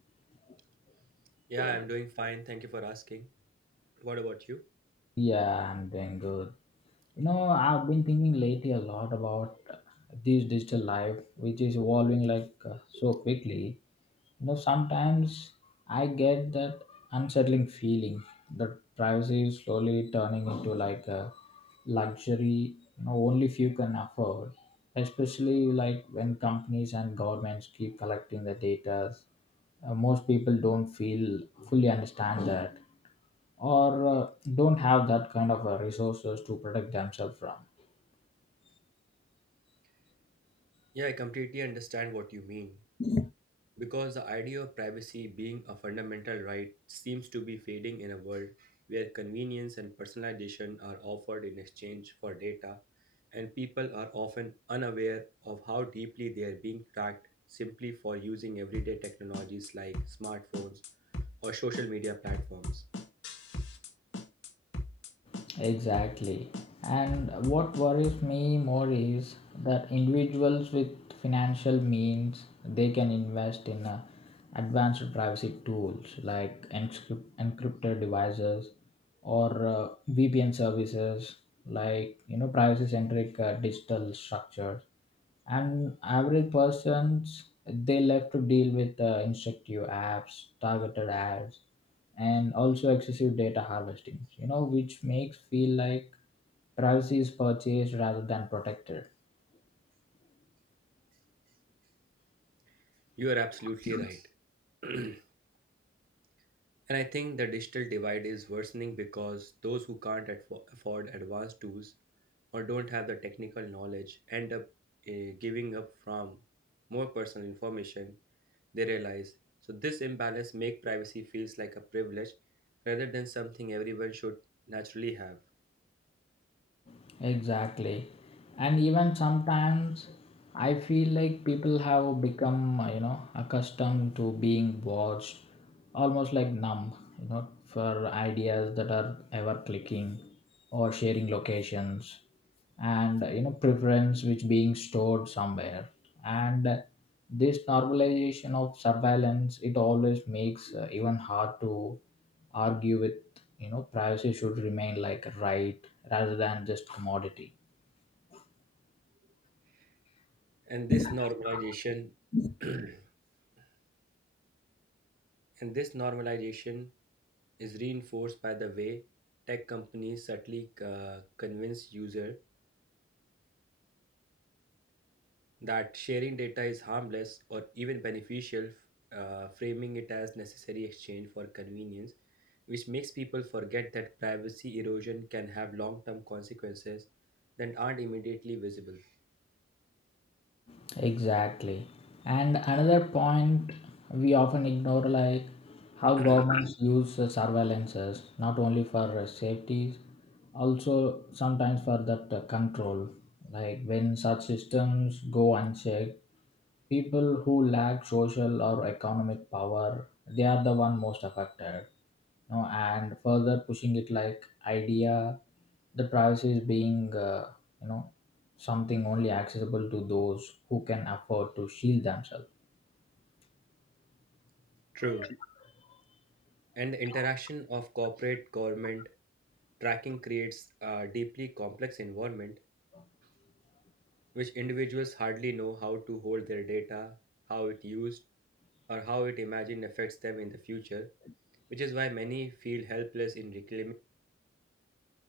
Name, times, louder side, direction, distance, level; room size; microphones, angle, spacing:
voice 1, 1.5-3.3 4.0-4.6 11.6-11.9 12.9-13.1 40.9-42.8 43.8-48.5 48.9-52.8 53.3-57.2 57.5-60.8 61.4-62.8 103.2-104.2 104.8-105.2 106.9-111.9 112.5-114.7 115.1-116.4 116.9-118.1 118.7-119.3 119.7-122.3 122.8-124.4 124.7-125.4 160.7-162.1 162.6-163.0 165.6-166.9 167.6-169.0 169.5-172.3 175.6-178.7 179.1-182.1 182.7-187.0 187.6-189.0 196.2-196.4 224.9-225.3 226.8-229.1 229.8-232.6 234.3-237.1 237.5-238.2 238.9-241.1 241.7-243.9, right 2 dB, 50° right, 1.4 m, -36 dB
voice 2, 5.2-6.5 7.2-9.8 10.1-13.8 14.4-15.5 15.9-21.4 21.9-24.5 25.0-29.2 29.8-32.8 33.6-37.6 43.0-43.3 65.5-78.7 79.2-81.4 81.7-84.8 85.5-91.5 92.2-96.1 96.8-99.1 103.9-104.1 126.9-130.2 130.5-135.4 135.9-140.3 140.7-142.2 142.8-145.9 146.2-146.9 147.3-152.0 152.5-153.2 153.6-155.8 156.0-157.5 158.3-158.4 160.9-161.2 161.5-161.6 162.3-162.5 190.7-192.0 192.2-200.1 200.5-203.2 203.5-206.2 206.9-211.9 212.5-215.4 215.9-217.5 217.8-218.1 218.6-222.5 227.1-227.2 232.9-233.0, left 3 dB, 30° left, 0.4 m, -29 dB
sound 1, 58.7-59.1 59.3-59.7 59.9-60.3 60.5-60.9 61.1-61.5 61.7-63.9 64.1-64.5 64.7-65.1 65.3-65.7 65.9-66.3 66.5-68.2, left 1 dB, 90° left, 2.6 m, -38 dB
10.5 x 6.5 x 2.9 m
head